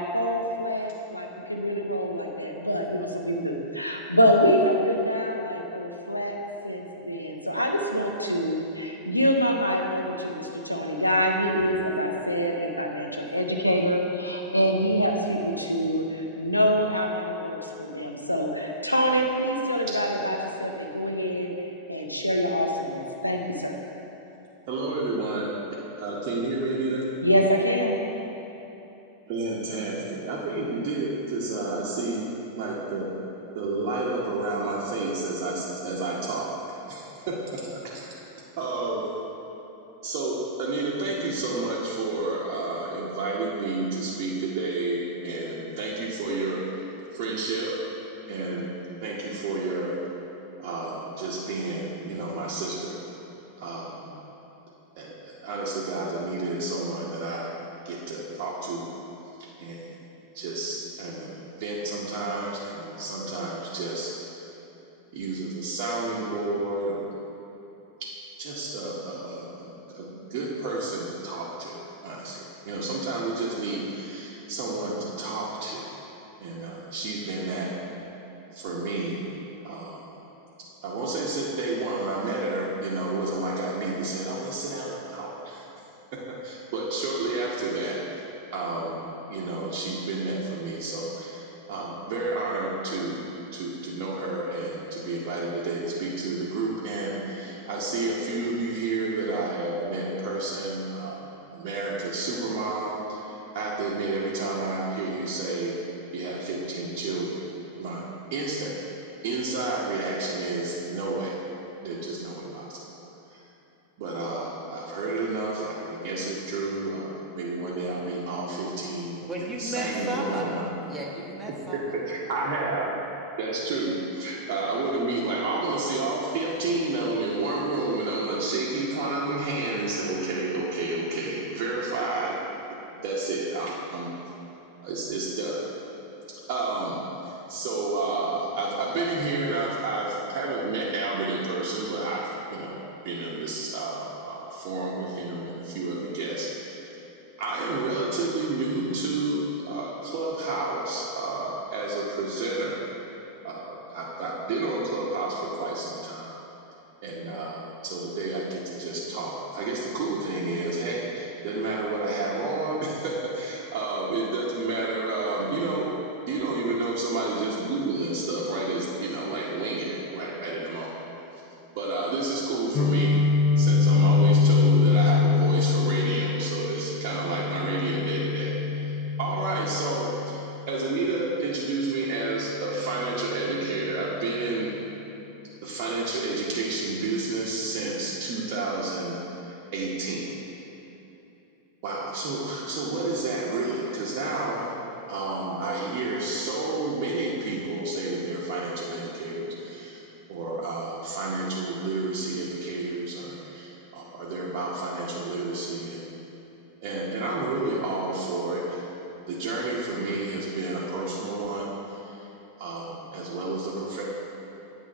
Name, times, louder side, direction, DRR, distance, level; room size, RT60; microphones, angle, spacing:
voice 1, 0.1-6.4 6.6-23.8 27.2-28.0, equal, 85° left, 2 dB, 0.6 m, -25 dB
voice 2, 24.7-25.5 26.0-27.0 29.3-32.3 32.5-33.1 33.5-37.4 37.9-38.2 38.6-39.1 40.0-46.8 47.1-47.7 48.3-48.7 49.0-49.9 50.6-53.0 53.6-54.1 55.0-57.5 57.8-58.9 59.6-64.1 65.1-67.1 68.4-71.8 72.0-75.9 76.4-77.7 78.5-79.3 79.6-80.0 80.8-85.6 86.3-88.2 88.5-89.0 89.3-91.4 91.7-105.8 106.1-108.7 109.2-111.3 111.8-112.8 113.3-113.4 114.0-120.7 121.7-122.9 123.4-132.3 132.9-134.1 134.8-135.6 136.5-142.8 143.0-146.9 147.4-153.0 153.4-156.3 157.0-165.9 166.3-170.9 171.7-173.2 173.6-178.9 179.2-184.7 185.6-189.2 189.5-190.3 191.8-194.8 195.1-200.0 200.3-206.1 206.8-208.9 209.3-212.3 212.6-214.0, right 2 dB, 45° right, -6 dB, 0.9 m, -30 dB
voice 3, 119.2-122.0, right 1 dB, 10° right, -4 dB, 1.0 m, -34 dB
Guitar, 172.7-180.6, left 4 dB, 45° left, 0.5 m, -23 dB
8.3 x 3.5 x 5.3 m, 2.9 s
figure-of-eight pair, 90°, 0 cm